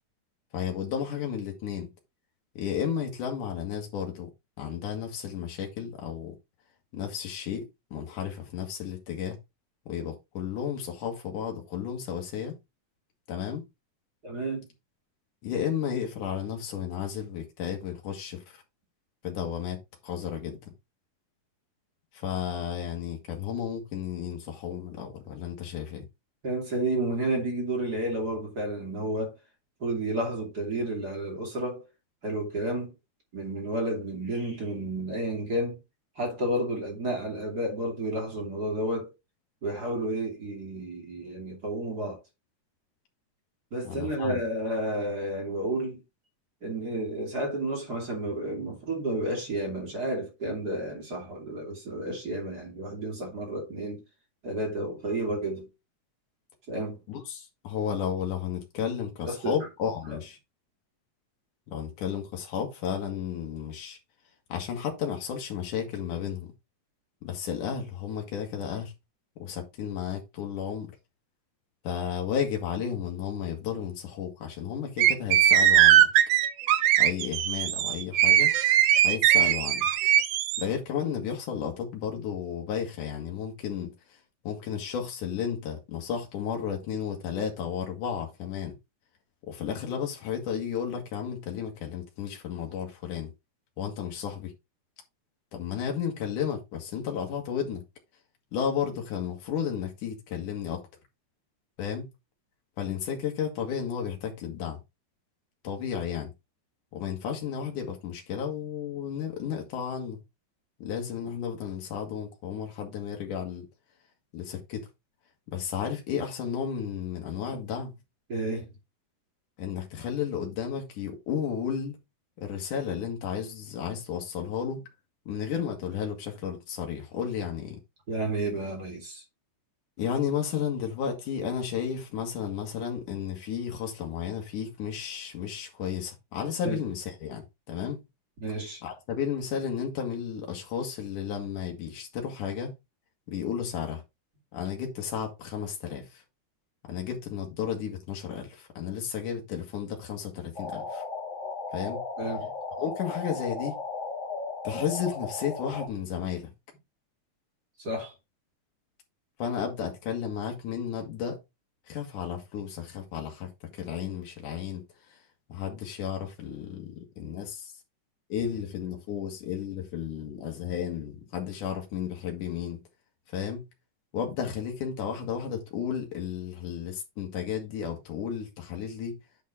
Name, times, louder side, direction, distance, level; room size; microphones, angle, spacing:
voice 1, 0.5-1.9 2.6-4.3 4.6-6.3 6.9-7.6 7.9-9.4 9.9-12.6 13.3-13.6 15.4-18.4 19.2-20.6 22.1-26.1 43.8-44.4 57.1-60.4 61.7-64.0 64.5-66.5 67.2-68.9 69.4-70.9 71.8-76.1 77.0-78.5 79.0-79.9 80.6-83.9 84.4-88.7 89.5-93.3 93.8-94.5 95.5-97.8 98.5-100.8 101.8-102.0 102.8-104.8 105.6-106.3 106.9-110.2 110.8-113.7 114.3-114.9 115.5-117.9 119.6-122.0 122.4-124.9 125.3-127.8 130.0-138.0 138.8-142.7 143.3-144.0 144.5-146.2 146.9-151.0 151.7-152.0 152.8-153.8 154.6-156.5 159.4-161.4 161.9-165.2 165.5-167.7 168.3-172.8 173.3-173.6 174.1-179.2, left 8 dB, 85° left, 3.2 m, -33 dB
voice 2, 14.2-14.7 26.4-29.3 29.8-31.8 32.2-32.9 33.3-35.8 36.2-39.1 39.6-42.2 43.7-46.0 46.6-54.0 54.4-55.7 56.7-57.0 59.2-59.6 60.1-60.2 118.3-118.7 128.1-129.2 136.6-136.8 138.4-138.8 152.2-152.5 157.8-158.1, right 1 dB, 30° right, 3.0 m, -31 dB
sound 1, 75.0-80.6, right 11 dB, 90° right, 2.3 m, -20 dB
Empty Station, 150.6-155.9, left 4 dB, 35° left, 1.3 m, -36 dB
9.3 x 4.5 x 4.1 m
omnidirectional pair, 3.5 m